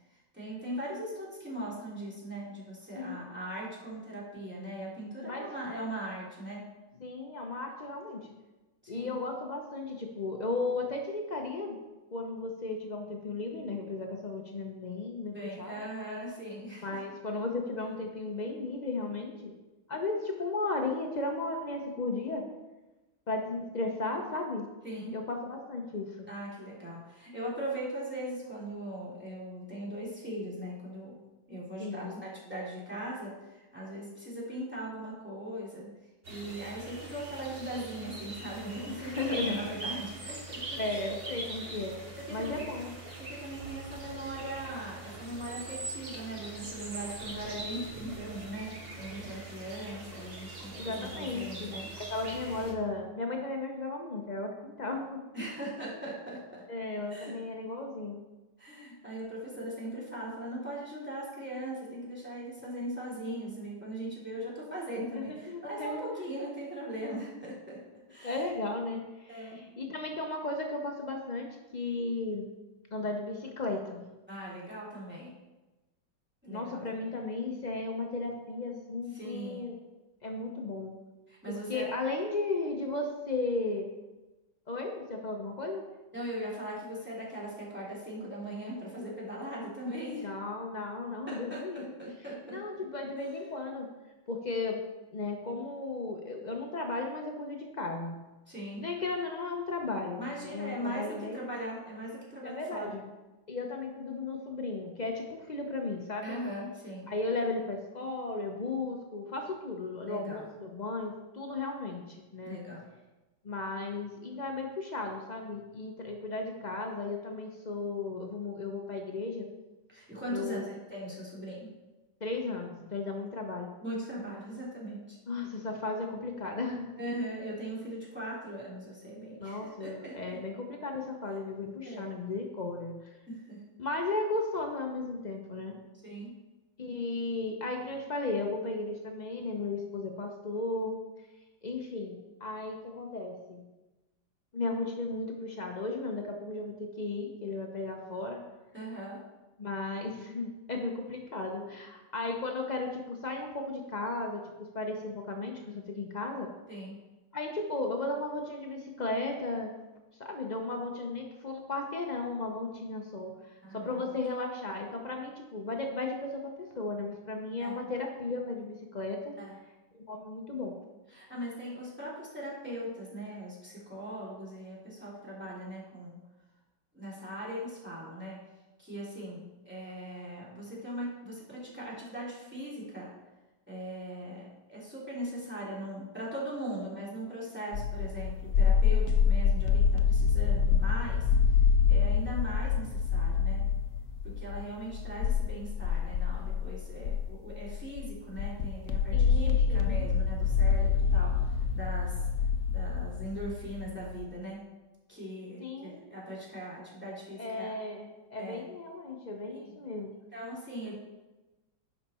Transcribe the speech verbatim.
Tem, tem vários estudos que mostram disso, né? De você, a, Sim, a arte como terapia, né? E a pintura é mas uma, é uma arte, né? sim, é uma arte realmente. E eu Sim. gosto bastante, tipo, eu até te indicaria quando você tiver um tempinho livre, né? Apesar que essa rotina é bem, bem Bem, puxada. aham, sim. Mas quando você tiver um tempinho bem livre, realmente, às vezes, tipo, uma horinha, tirar uma horinha assim por dia pra desestressar, sabe? Eu Sim. faço bastante isso. Ah, que legal. Eu aproveito às vezes quando eu tenho dois filhos, né? Quando eu vou ajudá-los Sim. na atividade de casa, às vezes precisa pintar alguma coisa. E aí eu sempre dou aquela ajudazinha, assim, sabe? Nem precisa ser, na verdade. É, eu sei como que é. Porque Mas é também, bom. porque também tem essa memória, essa memória afetiva, né? Da gente lembrar de quando era a gente brincando, né? Quando a gente era criança, a gente tinha coisa fazendo, Exatamente. né? Aquelas memórias da... Minha mãe também me ajudava muito, era ela que pintava. É, ela também era igualzinho. Aí a professora sempre fala, fala, não pode ajudar as crianças, tem que deixar eles fazerem sozinhos. E quando a gente vê, eu já estou fazendo também. Fala, é só um pouquinho, não tem problema. É legal, né? É. E também tem uma coisa que eu faço bastante, que andar de bicicleta. Ah, legal também. Nossa, Legal pra mim também. também isso é uma terapia, assim, Sim, que é muito bom. mas Porque você. além de, de você... Oi? Você ia falar alguma coisa? Não, eu ia falar que você é daquelas que acorda às cinco da manhã para fazer pedalada também. Não, não, não, Deus me livre. Não, tipo, é de vez em quando. Porque, né, como eu, eu não trabalho, mas eu cuido de casa. Sim. Né, querendo ou não, é um trabalho. Imagina, É um é mais do trabalho que bem... trabalhar, é mais do que É trabalhar fora. verdade. E eu também cuido do meu sobrinho, que é tipo um filho pra mim, sabe? Aham, sim. Aí eu levo ele pra escola, eu busco, faço tudo. Do Legal, almoço, do banho, tudo realmente, né? legal. Mas, então é bem puxado, sabe? E, tra- e cuidar de casa, e eu também sou, eu vou, mo- eu vou pra igreja, E quantos anos eu ele tem, o seu sobrinho? três anos, então ele dá muito trabalho. Muito trabalho, exatamente. Nossa, essa fase é complicada. Aham, eu tenho um filho de quatro anos, eu sei bem. Nossa, é bem complicada essa fase, viu? Bem puxada, É, misericórdia. Mas é gostoso ao mesmo tempo, né? sim. E aí, que eu te falei, eu vou pra igreja também, né? Meu esposo é pastor. Enfim, aí o que acontece? Minha rotina é muito puxada. Hoje mesmo, daqui a pouco eu já vou ter que ir, que ele vai pregar fora. Aham, Mas é bem complicado. Aí quando eu quero, tipo, sair um pouco de casa, tipo, espairecer um pouco a mente, que eu só fico em casa. sim. Aí, tipo, eu vou dar uma voltinha de bicicleta, sabe? Dou uma voltinha, nem que for um quarteirão, uma voltinha só. Só Ah, pra é você ótimo. relaxar. Então, pra mim, tipo, vai de, vai de pessoa pra pessoa, né? Mas pra mim é uma É, terapia andar de bicicleta. é. É um hobby muito bom. Ah, mas tem os próprios terapeutas, né? Os psicólogos e o pessoal que trabalha, né, com nessa área, eles falam, né? Que assim, é, você ter uma, você praticar atividade física é, é super necessária para todo mundo, mas num processo, por exemplo, terapêutico mesmo, de alguém que está precisando mais, é ainda mais necessário, né? Porque ela realmente traz esse bem-estar, né? Não, depois é, o- é físico, né? Tem, tem a parte Sim, química sim. mesmo, né? Do cérebro e tal, das, das endorfinas da vida, né? Que, Sim, que a praticar atividade física é, é é. bem realmente, é bem E- isso mesmo. Então, assim,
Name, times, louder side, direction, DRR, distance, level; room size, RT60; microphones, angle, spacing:
voice 1, 0.1-6.7 8.9-9.2 15.3-17.0 24.8-25.2 26.3-31.2 31.5-35.9 36.3-41.0 42.2-42.6 43.2-51.9 55.3-56.6 57.1-57.4 58.6-67.8 68.1-68.4 69.3-69.6 74.3-75.3 76.4-77.1 79.1-79.7 81.3-82.0 86.1-90.3 91.3-92.6 98.5-98.8 100.2-103.0 106.2-107.1 110.0-110.4 112.4-112.9 119.9-121.7 123.8-125.2 127.0-130.4 131.8-132.1 133.3-133.6 136.0-136.3 148.7-149.2 156.7-156.9 163.6-164.2 167.6-167.8 169.4-169.6 171.1-176.2 176.9-178.4 178.8-183.1 183.7-191.3 191.9-193.6 194.2-202.2 202.7-204.6 205.1-207.7 208.3-208.6 209.5-209.7 210.3-210.9, right 1 dB, 5° right, -6 dB, 2.9 m, -40 dB
voice 2, 5.2-5.5 7.0-8.3 8.9-11.8 12.1-15.8 16.8-19.5 19.9-22.4 23.3-24.7 25.1-26.3 31.8-32.1 39.0-39.6 40.8-41.9 42.3-42.9 50.7-55.2 56.7-58.2 65.1-66.0 68.2-72.5 72.9-74.0 76.5-79.8 80.2-81.0 81.5-83.9 84.7-85.8 90.2-92.0 92.5-93.9 94.3-94.9 95.1-98.2 98.8-101.5 102.4-103.1 103.5-106.3 107.1-112.6 113.4-119.5 120.3-120.7 122.2-123.7 125.3-127.0 129.4-132.9 133.8-135.8 136.8-141.0 141.6-143.6 144.5-148.4 149.6-156.5 157.3-159.7 160.2-169.3 170.1-170.8 199.1-200.1 205.6-206.0 207.4-210.1, left 3 dB, 85° left, 2 dB, 0.4 m, -35 dB
sound 1, 36.2-52.7, right 2 dB, 35° right, 1.5 m, -42 dB
sound 2, 187.7-197.3 197.7-198.1 198.4-204.2, left 6 dB, 60° left, 1.1 m, -26 dB
10.5 x 5.8 x 4.3 m, 1.1 s
omnidirectional pair, 2.1 m